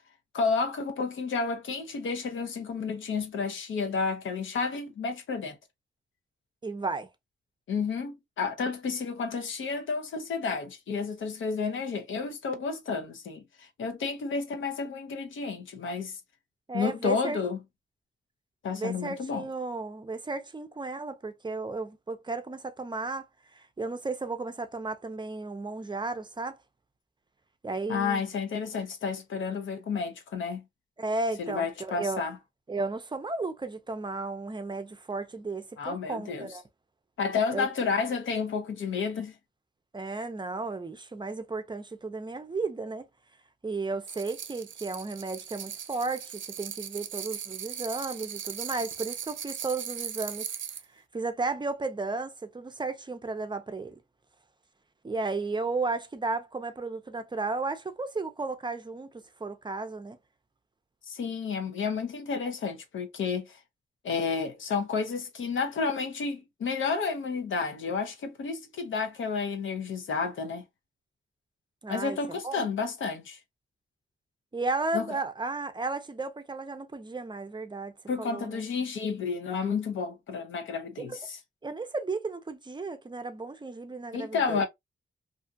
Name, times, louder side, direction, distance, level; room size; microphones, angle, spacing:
voice 1, 0.3-5.6 7.7-16.2 16.7-17.6 18.6-19.5 27.9-30.6 31.4-32.3 35.8-36.5 37.2-39.3 61.1-63.6 64.0-70.6 71.9-73.4 74.9-75.1 78.1-81.4 84.1-84.6, left 5 dB, 90° left, 0.7 m, -31 dB
voice 2, 6.6-7.1 16.7-17.4 18.7-23.3 23.5-26.6 27.6-28.2 31.0-32.2 32.7-36.6 37.5-37.7 39.9-43.1 43.6-50.5 51.1-54.0 55.0-60.2 71.8-72.7 74.5-78.6 81.1-81.2 81.6-84.6, right 3 dB, 25° right, 0.4 m, -34 dB
salt and peper shaker, 44.1-50.8, right 9 dB, 80° right, 0.5 m, -39 dB
2.5 x 2.3 x 2.6 m
cardioid pair, 90°, 19 cm